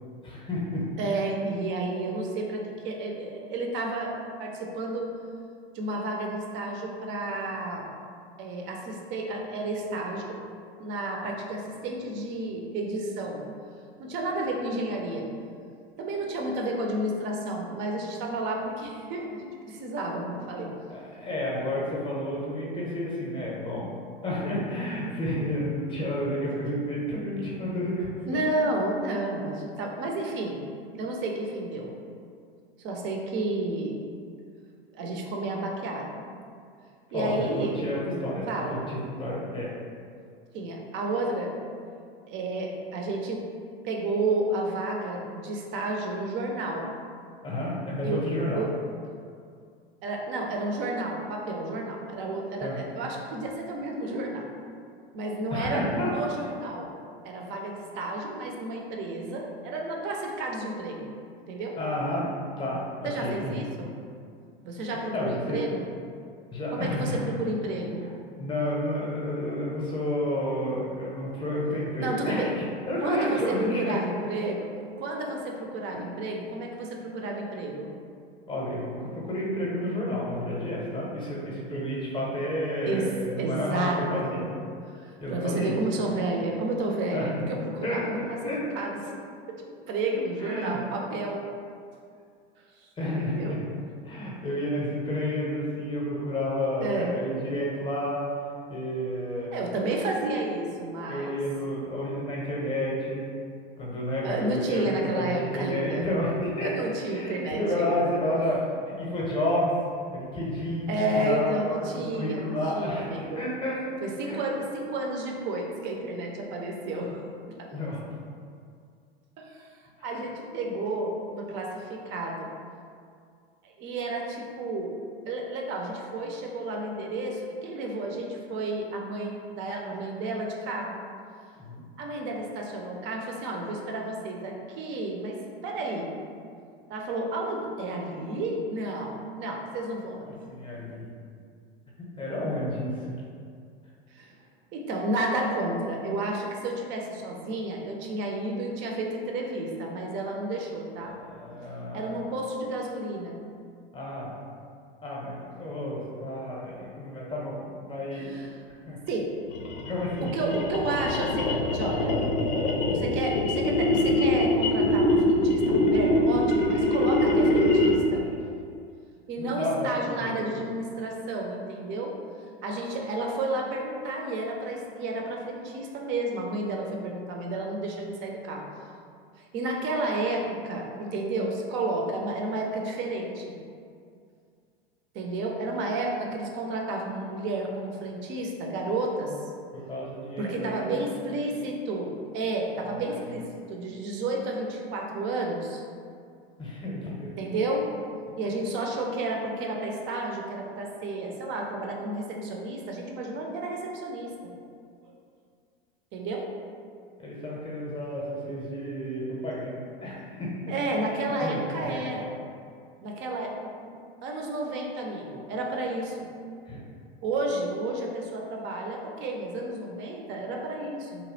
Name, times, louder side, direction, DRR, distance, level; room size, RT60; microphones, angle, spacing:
voice 1, 0.2-0.8 20.9-23.9 24.2-28.4 37.1-39.7 47.4-48.6 52.6-52.8 55.5-56.1 61.8-62.3 62.6-63.7 65.1-65.6 66.5-67.2 68.4-72.5 72.9-74.0 75.9-76.0 78.5-84.5 85.2-85.8 87.1-87.3 87.8-88.6 90.4-90.8 93.0-93.6 94.0-98.3 98.7-99.5 101.1-103.2 103.8-106.7 107.1-108.6 108.9-109.7 110.1-110.9 111.1-113.8 114.2-114.4 117.7-118.0 120.0-120.2 131.6-131.8 140.5-141.1 142.0-143.1 151.0-152.2 153.9-154.3 155.0-158.4 158.8-159.0 159.9-160.3 169.4-170.3 189.7-191.0 192.9-193.3 196.6-197.3 207.2-210.5 211.0-212.0 216.7-216.8, left 1 dB, 15° left, -5 dB, 0.7 m, -31 dB
voice 2, 1.0-5.1 5.7-7.9 8.4-10.4 10.8-13.4 14.0-15.3 16.0-20.7 28.3-30.7 31.0-32.0 32.8-34.0 34.9-36.2 37.1-37.9 38.5-38.8 40.5-41.5 42.3-43.4 43.8-46.9 48.0-48.2 48.6-48.7 50.0-54.5 55.1-56.9 57.2-61.1 61.5-61.8 63.0-63.9 64.6-65.9 66.7-68.1 72.0-72.5 73.0-74.7 75.0-77.9 82.9-83.1 83.4-84.4 84.9-88.4 88.8-89.0 89.9-91.4 92.8-92.9 93.2-93.6 96.8-97.2 99.5-101.4 104.2-106.1 106.6-108.1 110.9-113.5 114.0-117.8 119.4-119.7 120.0-122.5 123.6-124.9 125.3-131.0 132.0-135.4 135.6-136.1 136.9-140.4 144.1-144.4 144.7-151.1 151.9-153.4 158.1-158.6 159.1-159.3 160.2-162.3 162.9-168.5 169.3-172.1 172.6-178.6 179.5-183.6 185.1-189.3 190.4-195.8 197.4-197.9 198.4-204.5 206.1-206.5 210.7-212.4 213.0-213.9 214.2-216.3 217.2-221.3, right 2 dB, 40° right, 0 dB, 0.6 m, -31 dB
sound 1, 159.5-168.2, left 1 dB, 60° left, 0.5 m, -23 dB
2.9 x 2.2 x 3.2 m, 2.3 s
hypercardioid pair, 95°, 30 cm